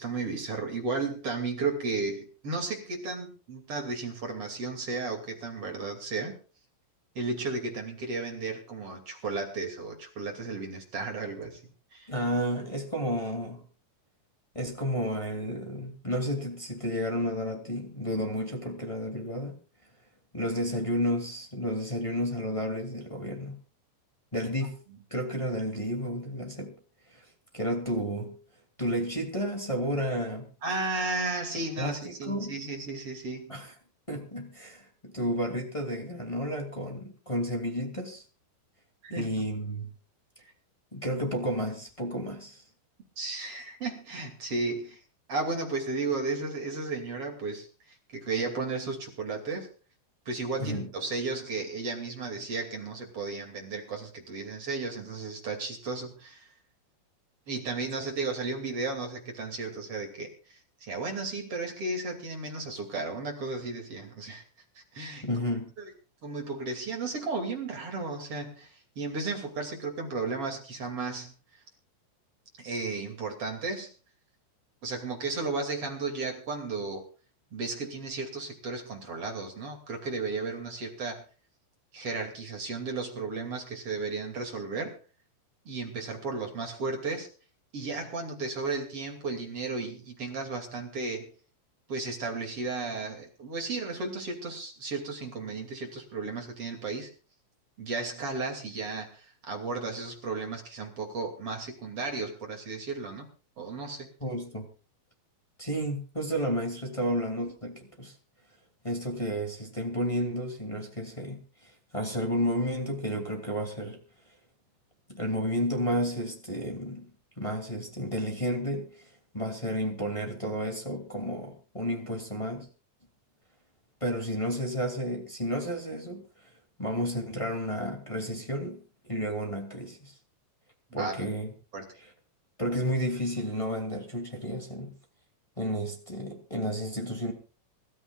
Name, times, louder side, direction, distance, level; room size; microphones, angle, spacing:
voice 1, 0.0-6.4 7.1-11.6 11.9-12.1 24.9-25.0 30.6-33.6 39.0-39.3 43.2-45.0 45.3-49.7 50.2-56.5 57.5-64.4 64.7-65.2 65.8-65.9 66.2-71.3 72.6-73.9 74.8-77.0 77.5-81.2 81.9-85.0 85.6-87.3 87.7-91.3 91.9-97.1 97.8-103.3 103.6-104.1 130.9-131.2 131.7-131.9, right 3 dB, 35° right, 2.8 m, -34 dB
voice 2, 12.1-13.6 14.5-19.5 20.3-23.5 24.3-24.7 25.1-26.7 27.1-27.2 27.5-28.3 28.8-30.4 31.8-31.9 32.2-32.6 33.5-33.7 34.1-38.2 39.1-39.9 40.9-42.6 50.6-50.9 65.2-65.7 104.2-104.7 105.6-108.1 108.8-114.0 115.1-117.1 117.4-119.1 119.3-122.7 124.0-126.3 126.8-128.8 129.0-130.1 130.9-131.5 132.6-134.9 135.6-137.3, equal, 15° left, 1.1 m, -31 dB
26.5 x 14.0 x 2.5 m
omnidirectional pair, 5.6 m